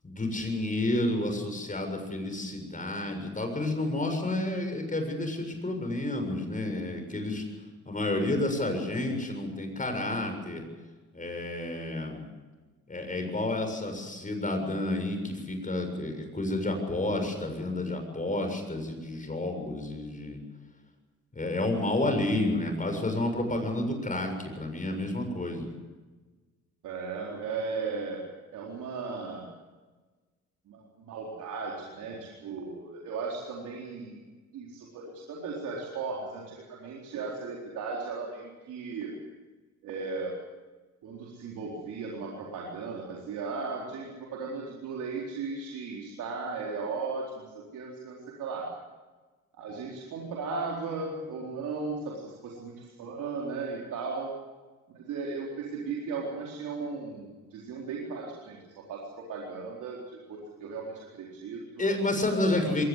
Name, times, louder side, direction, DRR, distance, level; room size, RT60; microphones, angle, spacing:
voice 1, 0.0-7.4 7.9-10.6 11.1-12.3 12.9-20.4 21.3-25.7 61.8-62.8, left 2 dB, 25° left, 5 dB, 7.2 m, -30 dB
voice 2, 26.8-28.2 28.5-29.5 30.7-34.2 34.5-39.1 39.8-40.3 41.0-48.7 49.5-54.3 54.9-61.6 62.3-62.8, right 4 dB, 85° right, -3 dB, 4.1 m, -36 dB
22.0 x 18.0 x 8.2 m, 1.3 s
cardioid pair, 75°, 30 cm